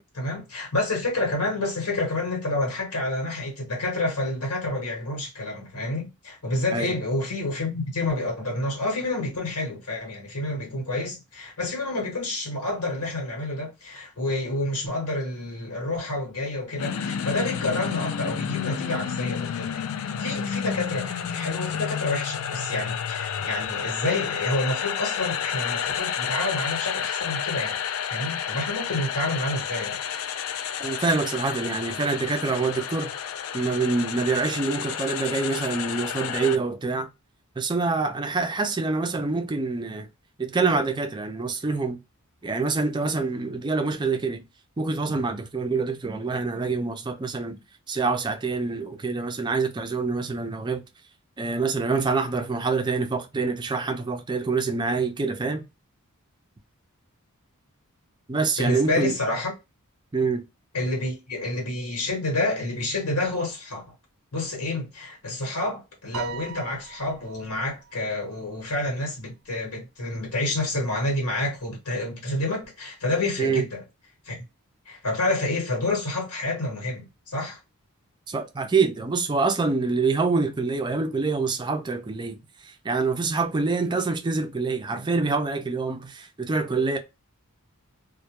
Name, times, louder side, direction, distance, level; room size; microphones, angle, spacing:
voice 1, 0.0-30.2 58.6-59.5 60.7-63.8 64.3-73.8 74.2-74.4 74.9-77.6, left 2 dB, 85° left, 1.1 m, -29 dB
sound 1, 16.8-36.6, left 8 dB, 70° left, 0.3 m, -30 dB
voice 2, 30.8-33.1 33.5-37.1 37.6-40.1 40.4-42.0 42.4-44.4 44.8-47.6 47.9-50.8 51.4-55.6 58.3-59.2 60.1-60.4 73.4-73.6 78.3-82.4 82.6-87.0, right 4 dB, 20° right, 0.3 m, -26 dB
Piano, 66.1-68.6, right 7 dB, 85° right, 0.4 m, -40 dB
2.2 x 2.1 x 2.9 m
head